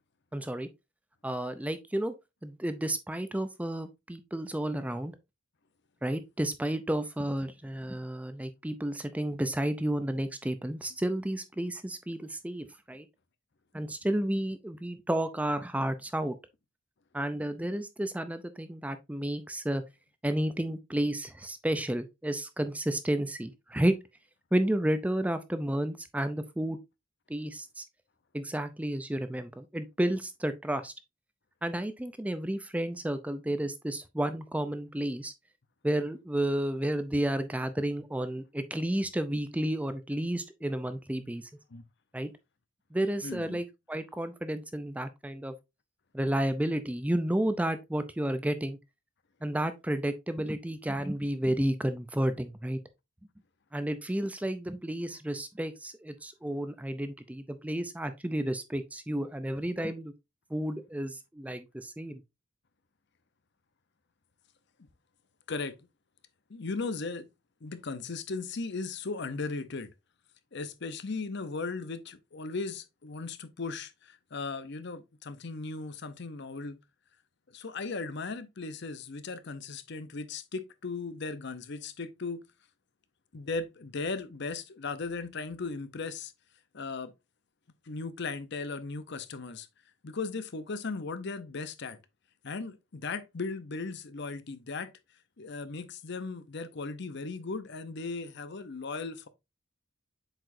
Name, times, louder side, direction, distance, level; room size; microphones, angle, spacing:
voice 1, 0.3-0.7 1.2-2.1 2.4-5.1 6.0-13.1 13.7-16.4 17.1-19.8 20.2-24.0 24.5-26.8 27.3-27.8 28.3-30.9 31.6-35.3 35.8-41.5 42.1-42.3 42.9-45.5 46.1-48.8 49.4-52.8 53.7-60.1 60.5-62.2, right 1 dB, 5° right, 0.4 m, -31 dB
voice 2, 43.2-43.6 65.5-65.7 66.5-67.3 67.6-69.9 70.5-76.8 77.5-82.4 83.3-86.3 86.7-87.1 87.9-89.7 90.0-92.0 92.4-94.9 95.4-99.3, left 4 dB, 55° left, 0.7 m, -37 dB
7.5 x 4.8 x 2.6 m
head